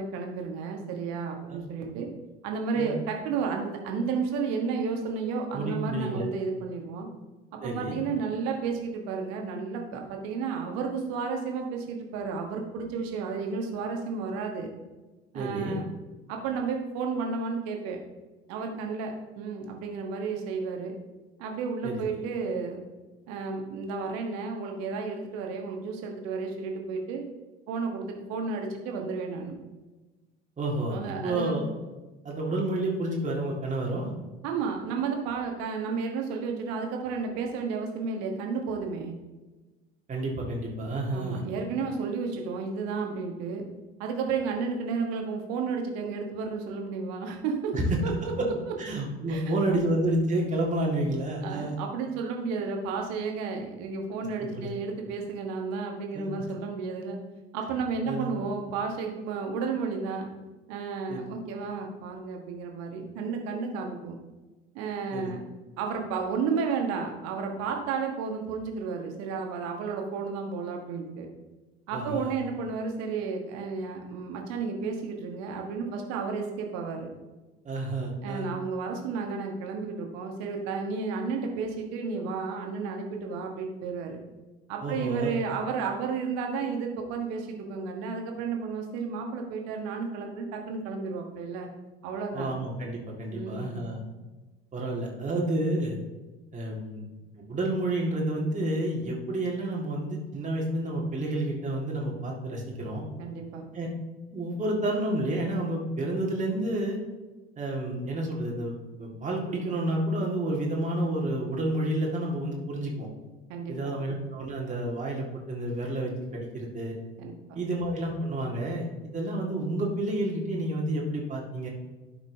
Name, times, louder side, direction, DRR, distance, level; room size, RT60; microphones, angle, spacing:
voice 1, 0.0-2.1 2.4-7.1 7.5-14.7 15.3-15.9 16.3-18.0 18.5-20.9 21.4-22.8 23.3-27.2 27.7-29.5 30.9-31.6 34.4-39.1 41.1-43.6 44.0-47.8 48.0-48.3 48.7-48.8 49.3-49.8 51.4-57.2 57.5-60.3 60.7-64.2 64.7-65.4 65.8-71.3 71.9-77.1 78.2-84.2 84.7-91.7 92.0-92.5 93.3-93.8 103.2-103.6 113.5-113.9 117.2-117.6, right 5 dB, 55° right, 2 dB, 1.5 m, -32 dB
voice 2, 5.5-6.3 7.6-8.0 15.3-15.8 21.8-22.2 30.6-31.6 32.2-34.1 40.1-41.4 47.7-48.5 48.8-51.8 54.4-54.7 56.1-56.3 58.0-58.3 61.1-61.3 65.1-65.3 71.9-72.3 77.6-78.5 84.8-85.4 92.3-94.0 94.7-96.0 96.5-97.1 97.3-103.0 103.7-103.9 104.3-107.0 107.6-113.1 113.7-117.0 117.5-121.7, right 1 dB, 25° right, -2 dB, 1.9 m, -30 dB
12.0 x 5.9 x 2.7 m, 1.2 s
figure-of-eight pair, 60°, 31 cm